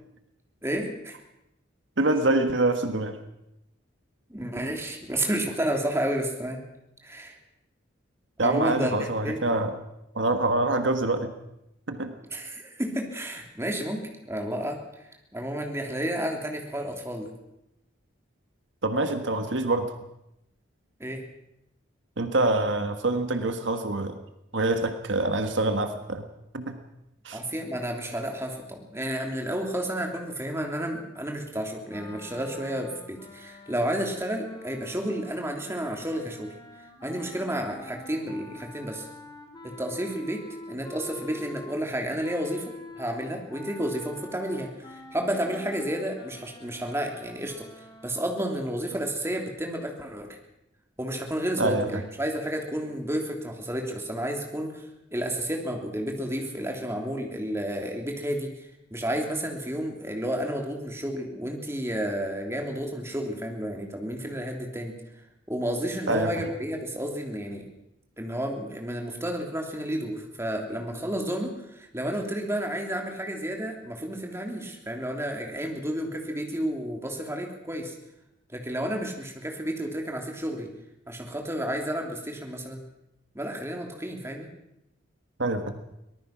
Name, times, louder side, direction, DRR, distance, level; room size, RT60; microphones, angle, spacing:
voice 1, 0.6-1.2 4.3-6.6 7.0-7.3 8.4-9.4 12.3-14.8 15.3-17.3 21.0-21.2 27.3-36.5 37.0-39.1 39.6-42.6 43.0-50.3 51.0-64.9 65.5-67.6 68.2-77.9 78.5-80.7 81.1-82.8 83.3-84.5, equal, 15° right, 2 dB, 3.3 m, -31 dB
voice 2, 2.0-3.2 8.4-9.7 10.1-11.3 11.9-12.1 18.8-19.9 22.2-24.2 24.5-26.3 26.5-26.7 27.2-27.4 51.6-51.9 66.1-66.3 85.4-85.7, right 2 dB, 70° right, 8 dB, 1.5 m, -25 dB
sound 1, 31.8-41.9 42.2-48.1, left 1 dB, 20° left, 2.8 m, -46 dB
24.0 x 18.5 x 6.0 m, 0.85 s
head